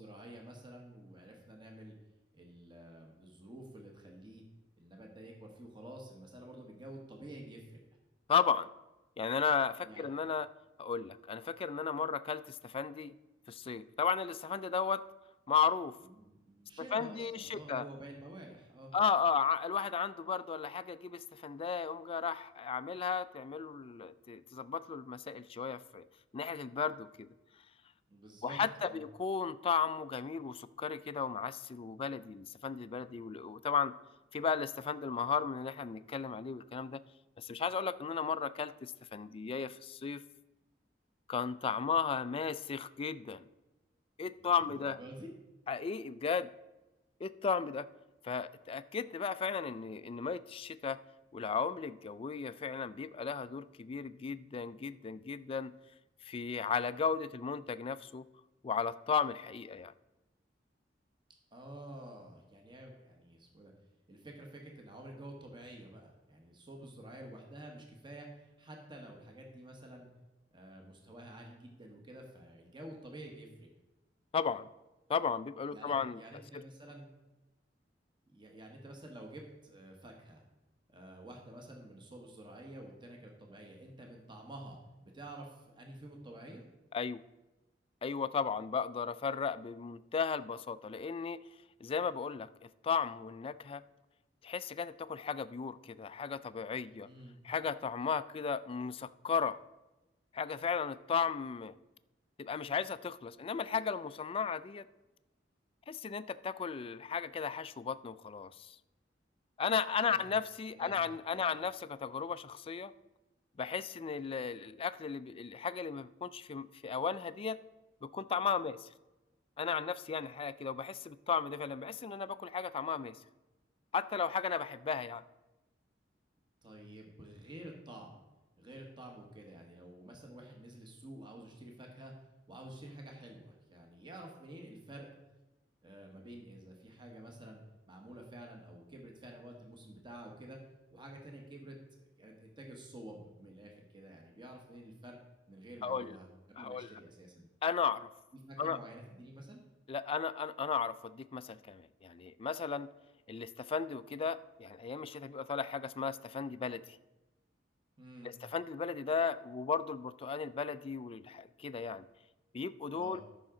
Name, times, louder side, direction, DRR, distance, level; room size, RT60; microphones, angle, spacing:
voice 1, 0.0-1.9 2.3-4.4 4.8-7.8 9.9-10.0 16.0-18.9 28.1-29.0 44.4-45.3 61.5-63.7 64.1-70.1 70.5-73.7 75.7-77.1 78.3-80.4 80.9-86.6 97.0-97.4 110.1-110.2 110.7-111.0 111.3-111.5 126.6-128.2 128.6-132.1 132.5-135.1 135.8-137.6 137.9-140.6 140.9-145.2 145.5-147.5 148.5-149.6 158.0-158.3 162.9-163.2, right 1 dB, 25° right, 2 dB, 1.2 m, -50 dB
voice 2, 8.3-8.7 9.2-10.5 10.8-13.1 13.5-15.0 15.5-16.0 16.9-17.8 18.9-26.1 26.3-27.3 28.4-33.9 34.3-37.0 37.4-40.2 41.3-43.4 44.2-45.0 45.7-46.5 47.2-47.9 48.2-51.0 51.3-55.7 56.2-58.2 58.6-59.9 74.3-74.7 75.1-76.2 76.5-76.6 86.9-87.2 88.0-91.4 91.8-92.5 92.8-93.8 94.4-97.1 97.4-99.6 100.3-101.7 102.4-104.8 105.9-108.8 109.6-112.9 113.6-117.6 118.0-118.9 119.6-123.2 123.9-125.2 145.8-146.1 146.6-146.9 147.6-148.1 148.6-148.8 149.9-152.9 153.3-156.8 158.2-162.0 162.5-163.2, left 6 dB, 30° left, 15 dB, 0.3 m, -35 dB
13.5 x 5.8 x 3.8 m, 1.0 s
head